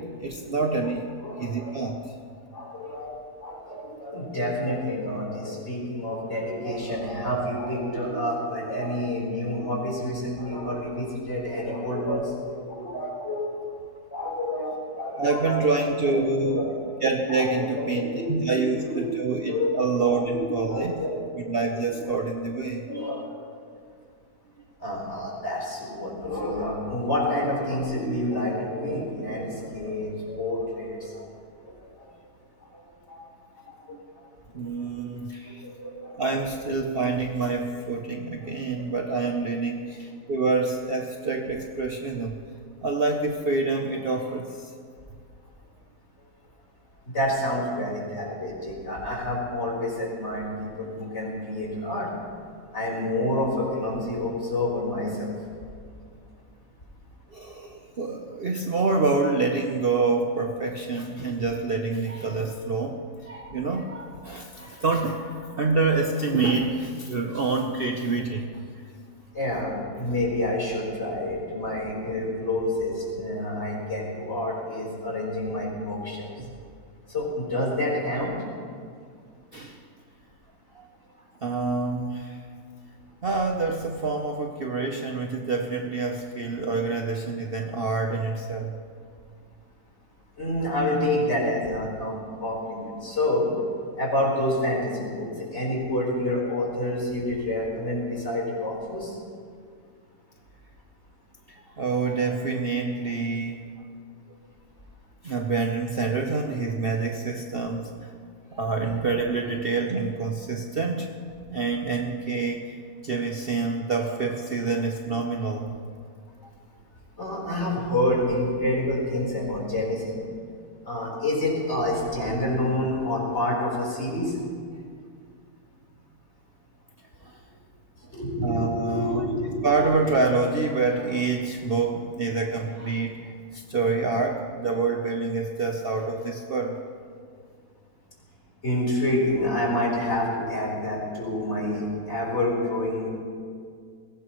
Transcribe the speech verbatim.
It's not an easy path. Definitely not. Speaking of dedication, have you picked up any new hobbies recently or revisited any old ones? I've been trying to get back into painting. I used to do it a lot in college, but life just got in the way. Uh, that's wonderful. Uh, what kind of things do you like to paint? Landscapes, portraits? Mm, I'm still finding my footing again, but I am leaning towards abstract expressionism. I like the freedom it offers. That sounds very therapeutic. I I have always admired people who can create art. I am more of a clumsy observer myself. It's more about letting go of perfection and just letting the colors flow. You know, don't underestimate your own creativity. Yeah, maybe I should try it. My uh, closest uh, I get to art is arranging my bookshelves. So, does that count? Um, ah, that's a form of a curation, which is definitely a skill. Organization is an art in itself. Mm, I will take that as a com- compliment. So, about those fantasy books, any particular authors you did recommend besides Rothfuss? Oh, definitely. Uh, Brandon Sanderson, his magic systems are incredibly detailed and consistent, and N K. Jemisin, the fifth season is phenomenal. Uh, I have heard incredible things about Jemison. Uh, is it a standalone or part of a series? Uh, it's part of a trilogy, but each book is a complete story arc. The world building is just out of this world. Intriguing. I might have to add that to my ever growing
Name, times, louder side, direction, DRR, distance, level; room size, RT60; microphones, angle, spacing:
voice 1, 0.2-1.0 1.4-2.0 15.2-16.7 17.0-21.0 21.4-22.9 33.9-34.0 34.5-35.6 36.2-42.4 42.8-44.7 57.3-68.5 79.5-79.8 80.7-80.8 81.4-82.4 83.2-88.7 101.8-103.6 105.2-108.1 108.5-111.1 111.5-112.7 113.0-115.7 127.2-127.3 128.4-129.2 129.6-136.8, right 4 dB, 45° right, 2 dB, 0.9 m, -27 dB
voice 2, 1.2-2.0 2.5-13.6 14.1-15.9 16.1-16.7 17.3-19.2 19.4-21.1 21.5-22.2 22.9-23.2 24.8-31.3 31.6-31.8 32.7-32.8 33.1-33.2 33.6-33.8 34.7-34.8 35.6-36.2 47.1-52.1 52.7-55.3 69.3-76.3 77.1-78.4 90.4-93.5 94.0-99.2 117.2-120.3 120.9-124.4 128.1-129.7 129.9-130.0 138.6-143.1, left 1 dB, 45° left, -4 dB, 4.4 m, -28 dB
21.5 x 17.0 x 3.1 m, 2.1 s
omnidirectional pair, 1.6 m